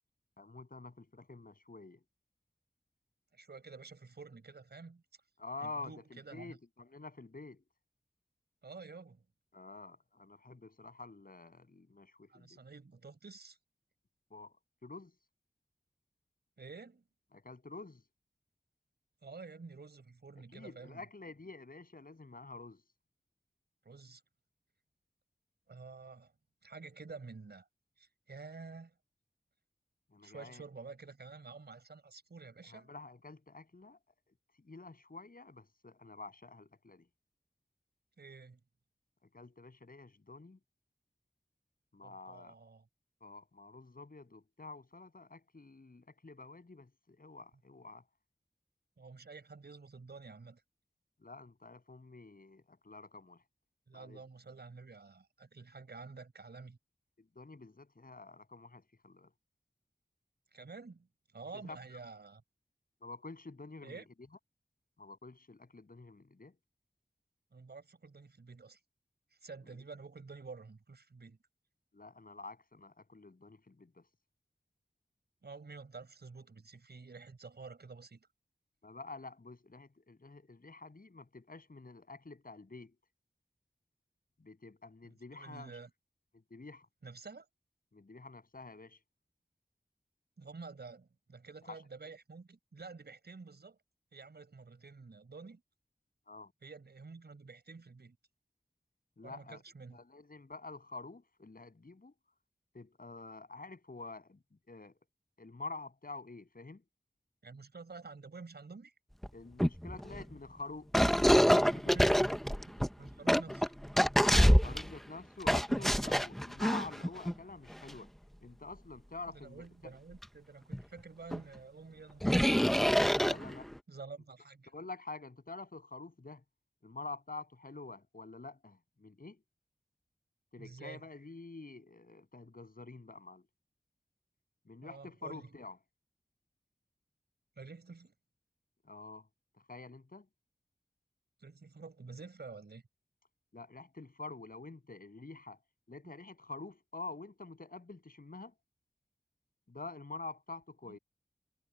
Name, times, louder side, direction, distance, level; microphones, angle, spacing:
voice 1, 0.4-2.0 5.4-5.9 6.3-7.6 9.5-12.6 14.3-14.6 14.8-15.1 17.3-18.0 20.5-22.8 30.1-30.6 32.7-34.0 34.6-37.1 39.3-40.6 41.9-42.5 43.2-48.0 51.2-53.4 53.9-54.2 57.3-59.3 61.5-61.8 63.0-64.0 65.0-66.6 71.9-74.1 78.8-82.9 84.4-85.7 86.5-86.9 87.9-89.0 91.6-91.8 96.3-96.5 99.2-99.6 99.9-102.1 102.7-104.4 104.7-105.0 105.4-106.8 109.3-110.9 111.4-112.0 114.1-118.1 118.4-119.9 123.1-123.7 124.7-126.4 126.8-129.4 130.5-133.4 134.7-135.8 138.8-139.3 139.7-140.3 143.5-145.6 145.9-148.5 149.7-151.0, left 3 dB, 60° left, 7.9 m, -48 dB
voice 2, 3.3-5.0 5.6-6.6 8.6-9.2 12.3-13.6 16.6-17.0 19.2-21.0 23.8-24.2 25.7-26.3 26.6-27.7 28.0-28.9 30.2-32.9 38.2-38.6 42.0-42.9 49.0-50.6 53.9-56.8 60.5-61.1 61.3-62.4 63.8-64.1 67.5-68.8 69.4-71.4 75.4-78.3 85.0-85.9 87.0-87.5 90.4-93.8 94.1-95.6 96.6-98.2 99.2-100.0 107.4-108.9 112.7-113.7 119.3-122.8 123.9-124.7 130.6-131.0 134.8-135.6 137.6-138.1 141.4-142.8 146.0-146.1 150.8-151.0, right 4 dB, 85° right, 4.9 m, -50 dB
sound 1, 109.2-109.3 109.6-110.3 110.9-114.9 115.5-117.3 117.7-117.9 120.2-120.3 120.7-120.8 121.3-121.4 122.2-123.8, equal, ahead, 1.0 m, -27 dB
wide cardioid pair, 60°, 17 cm